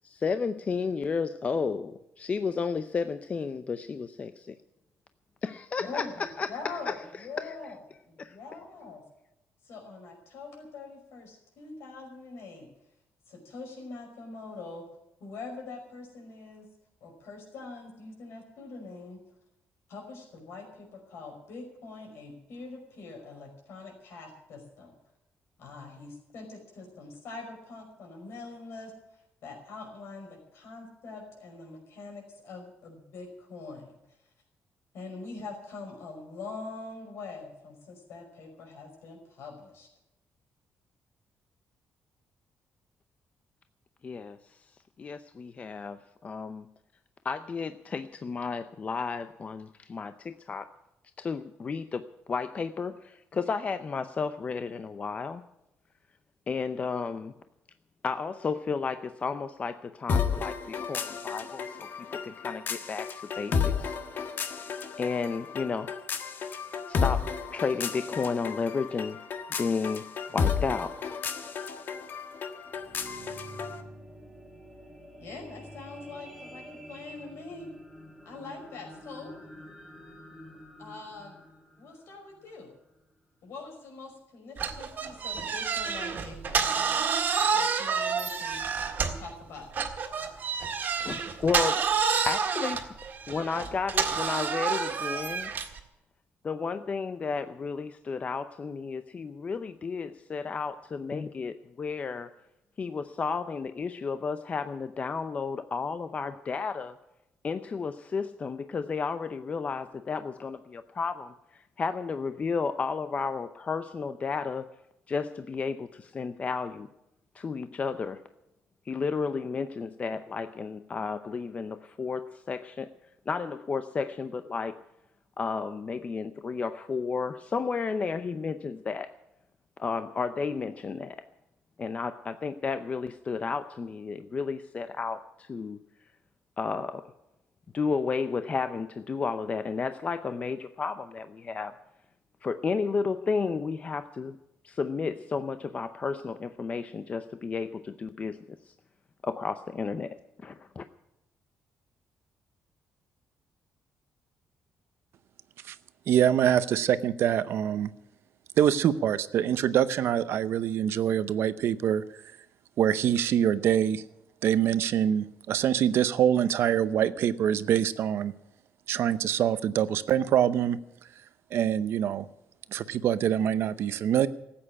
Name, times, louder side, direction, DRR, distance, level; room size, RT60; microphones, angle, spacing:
voice 1, 0.0-4.5 5.4-6.0 6.4-6.5 8.2-8.4 44.0-44.4 45.0-46.7 47.2-50.7 51.2-55.4 56.5-57.3 58.0-61.9 62.2-63.9 64.5-64.7 65.0-66.0 66.9-69.2 69.6-71.2 91.0-91.9 92.3-93.0 93.3-95.5 96.4-102.3 102.8-106.9 107.4-114.7 115.1-116.9 117.3-118.3 118.9-122.9 123.3-124.8 125.4-129.1 129.8-131.2 131.8-135.8 136.6-137.1 137.7-141.7 142.4-144.4 144.6-148.4 148.7-148.8 149.2-150.2 150.4-150.8, left 5 dB, 35° left, 10 dB, 0.6 m, -32 dB
voice 2, 5.8-9.0 9.6-12.7 13.3-14.8 15.2-16.7 17.0-19.2 19.9-24.9 25.6-34.2 34.9-39.9 75.2-77.7 78.3-79.3 80.8-81.4 81.8-82.7 83.4-86.7 87.5-88.7 89.0-89.7, left 3 dB, 75° left, 2 dB, 5.4 m, -43 dB
sound 1, 60.1-73.8, left 6 dB, 50° left, 1.4 m, -32 dB
sound 2, 72.6-83.0 83.6-83.7, equal, ahead, 3.2 m, -48 dB
sound 3, 84.6-89.3 89.7-95.8, right 6 dB, 45° right, 1.7 m, -29 dB
voice 3, 156.1-157.9 158.6-162.0 162.8-164.0 164.4-168.3 168.9-170.8 171.5-172.3 172.7-174.3, right 9 dB, 70° right, 15 dB, 0.7 m, -25 dB
14.0 x 8.8 x 9.9 m, 0.89 s
cardioid pair, 125°, 4 cm